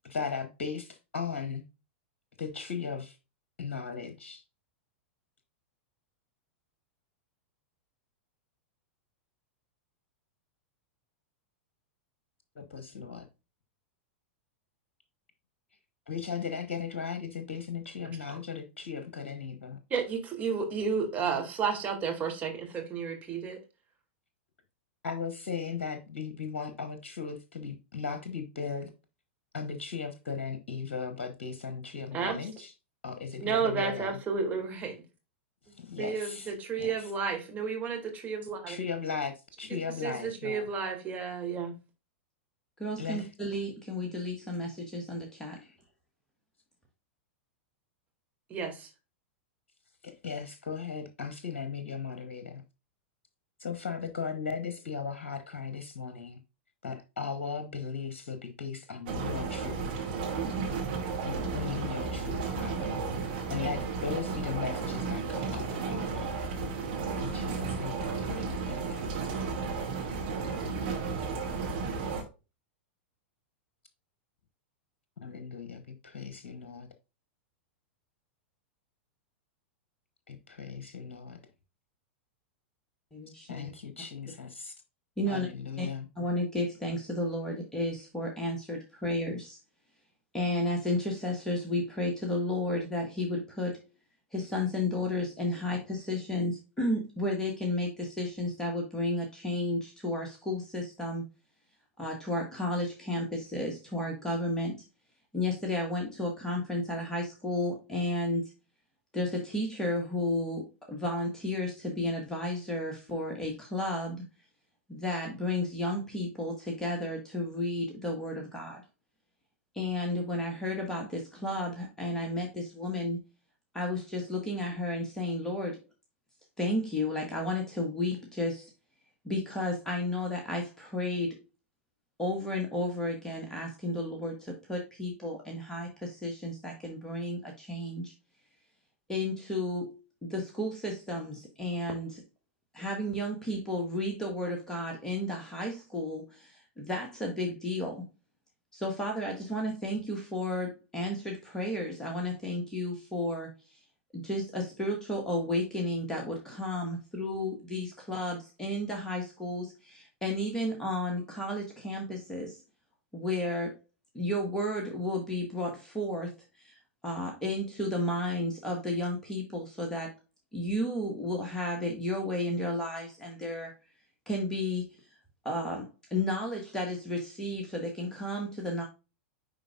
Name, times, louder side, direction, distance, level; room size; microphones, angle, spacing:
voice 1, 0.0-1.6 2.4-3.2 3.6-4.4 12.5-13.3 16.1-19.8 25.0-28.9 29.5-32.7 33.0-34.2 35.7-36.5 36.8-37.0 38.7-40.7 43.0-43.3 50.0-52.6 53.6-56.4 56.8-59.8 61.2-63.0 63.5-66.4 67.2-69.1 75.2-76.9 80.3-81.4 83.5-84.7 85.3-86.1, left 6 dB, 60° left, 1.0 m, -37 dB
voice 2, 19.9-23.6 32.1-32.4 33.4-34.9 36.0-38.8 40.0-41.7 48.5-48.9, right 5 dB, 25° right, 2.3 m, -32 dB
voice 3, 42.8-45.6 83.1-83.7 85.2-85.5 85.8-85.9 86.2-89.6 90.3-93.8 94.3-101.2 102.0-104.8 105.3-108.5 109.1-114.3 114.9-118.8 119.7-123.2 123.7-125.8 126.6-128.7 129.2-131.4 132.2-138.1 139.1-142.2 142.7-148.1 148.7-153.8 154.1-162.6 163.1-163.8 164.1-166.8 167.0-170.1 170.5-173.7 174.3-175.1 175.4-178.8, left 1 dB, 10° left, 1.6 m, -33 dB
sound 1, 59.1-72.2, right 4 dB, 55° right, 2.2 m, -33 dB
10.0 x 3.9 x 2.4 m
figure-of-eight pair, 95°, 7 cm